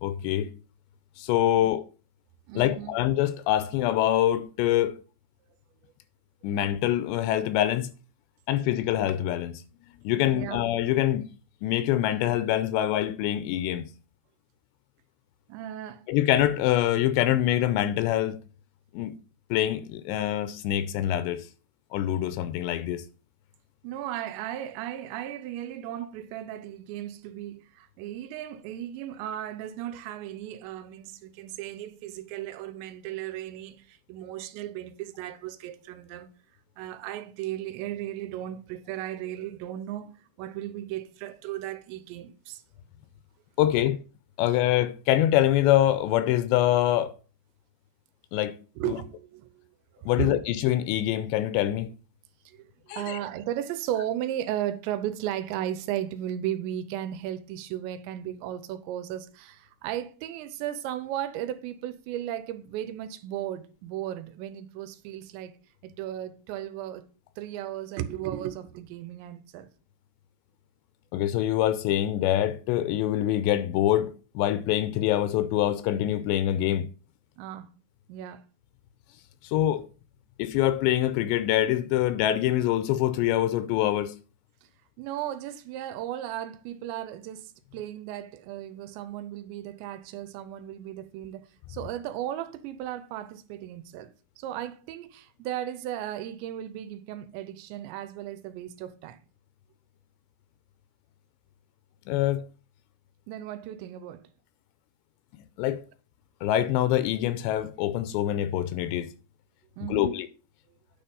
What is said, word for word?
Okay. So, like, Mm-hmm. I'm just asking about uh, mental uh, health balance and physical health balance. You can Yeah. uh, you can make your mental health balance by while playing e-games. Uh, But you cannot uh, you cannot make the mental health mm, playing uh, snakes and ladders or ludo something like this. no, I, I, I, I really don't prefer that e-games to be e-game. E-game uh, does not have any uh, means we can say any physical or mental or any emotional benefits that was get from them. Uh, I really, I really don't prefer. I really don't know what will we get fr- through that e-games. Okay. Okay. Can you tell me the what is the like what is the issue in e-game? Can you tell me? Uh, there is a so many uh, troubles like eyesight will be weak and health issue where can be also causes. I think it's a somewhat uh, the people feel like a very much bored bored when it was feels like at uh, twelve hour, three hours and two hours of the gaming and itself. Okay, so you are saying that uh, you will be get bored while playing three hours or two hours continue playing a game. Ah, yeah. So if you are playing a cricket, that is the that game is also for three hours or two hours. No, just we are all are people are just playing that uh, you know, someone will be the catcher, someone will be the fielder. So uh, the all of the people are participating in itself. So I think that is a uh, e game will be become addiction as well as the waste of time. Uh, Then what do you think about? like right now, the e-games have opened so many opportunities Mm-hmm. globally.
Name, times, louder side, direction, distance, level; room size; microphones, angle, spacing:
voice 1, 0.0-0.5 1.2-1.8 2.6-5.0 6.4-7.9 8.5-9.6 10.0-11.2 11.6-13.9 16.1-18.4 18.9-19.1 19.5-21.5 21.9-23.0 43.6-44.0 44.4-47.1 48.3-48.6 48.9-49.0 50.1-51.9 52.9-53.2 71.1-76.9 79.4-79.9 80.4-84.1 102.1-102.5 105.6-105.8 106.4-109.1 109.9-110.3, left 13 dB, 85° left, 2.7 m, -25 dB
voice 2, 2.5-3.0 10.3-10.6 15.5-16.0 23.8-36.3 36.8-40.1 40.4-42.6 48.8-49.7 50.0-50.6 52.5-52.7 53.0-65.6 65.8-67.0 67.4-69.7 77.4-77.7 78.1-78.4 85.0-99.2 103.3-104.2 109.8-110.1, right 12 dB, 90° right, 3.0 m, -35 dB
9.2 x 4.4 x 5.4 m
omnidirectional pair, 5.1 m